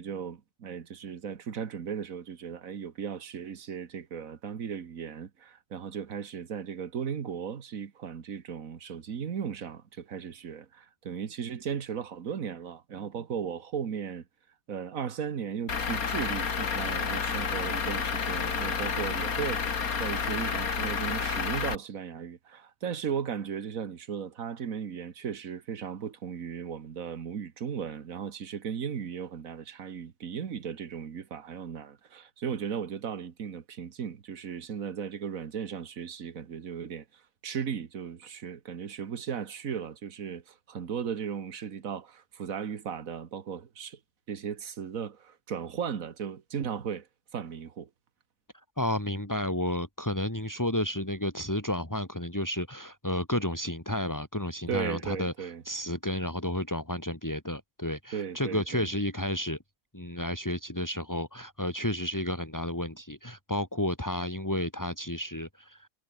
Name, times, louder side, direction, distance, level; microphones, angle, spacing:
voice 1, 0.0-14.3 14.7-44.0 44.3-47.1 47.3-47.9 54.7-55.6 58.1-58.9, right 7 dB, 70° right, 1.8 m, -36 dB
Truck / Idling, 15.7-21.7, left 6 dB, 80° left, 2.4 m, -30 dB
voice 2, 48.8-59.6 59.9-65.9, left 1 dB, 10° left, 3.9 m, -32 dB
omnidirectional pair, 1.5 m